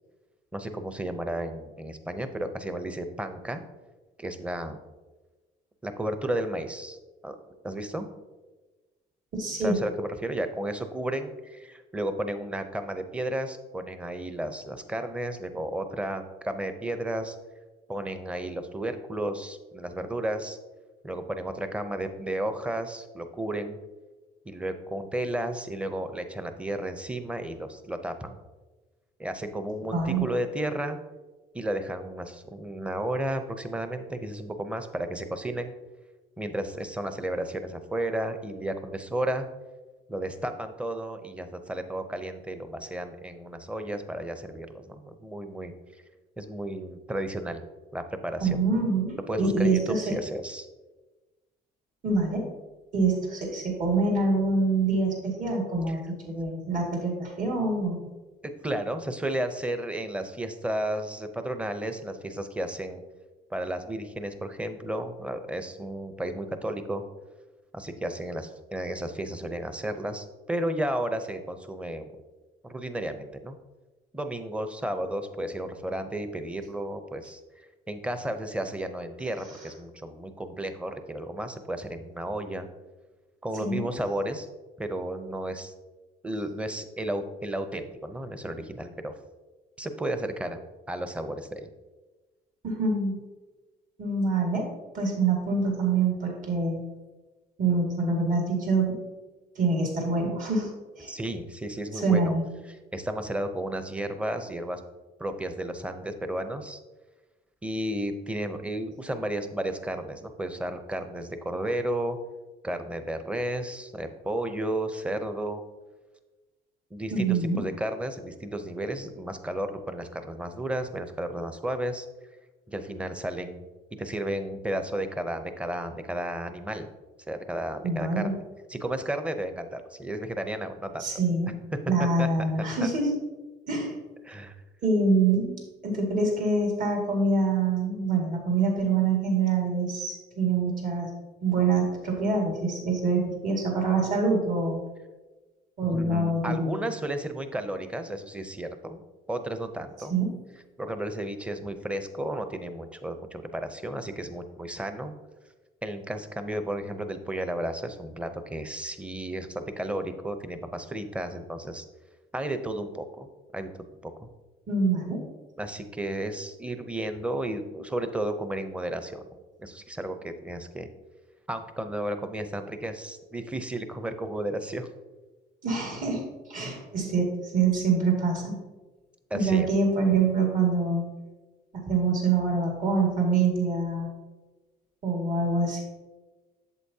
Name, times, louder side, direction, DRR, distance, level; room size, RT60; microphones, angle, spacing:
voice 1, 0.5-3.6 4.2-4.8 5.8-7.0 7.2-7.4 7.6-8.1 9.6-17.4 17.9-20.6 21.0-23.8 24.5-28.4 29.2-31.0 31.5-35.7 36.4-39.5 40.1-45.7 46.4-47.6 47.9-48.6 49.3-50.7 55.9-56.0 58.4-63.0 63.5-67.0 67.7-72.1 72.6-73.6 74.1-82.7 83.4-84.5 84.8-85.7 86.2-89.1 89.8-90.6 90.9-91.7 101.1-102.3 102.9-104.8 105.2-106.8 107.6-112.2 112.6-115.6 116.9-122.1 122.7-123.6 124.0-126.9 127.3-128.4 128.7-131.1 132.0-132.3 134.2-134.6 145.8-149.0 149.3-150.1 150.8-155.1 155.8-161.9 162.3-163.3 163.5-163.7 164.0-164.3 165.6-170.9 171.5-174.9 179.3-179.7, right 1 dB, 5° right, 8 dB, 0.6 m, -33 dB
voice 2, 9.3-9.8 29.9-30.2 48.4-50.1 52.0-52.4 52.9-58.0 83.6-83.8 92.6-93.2 94.0-94.7 94.9-96.8 97.6-99.0 99.6-101.1 101.9-102.4 117.1-117.6 127.8-128.4 131.0-131.5 131.9-133.1 133.7-133.9 134.8-135.5 135.8-141.1 141.4-144.8 145.8-146.8 150.1-150.3 164.7-165.2 175.6-176.2 176.5-178.6 179.3-181.0 181.7-184.1 185.0-185.8, right 3 dB, 50° right, 0 dB, 2.2 m, -25 dB
8.2 x 7.4 x 2.8 m, 1.2 s
cardioid pair, 110°, 17 cm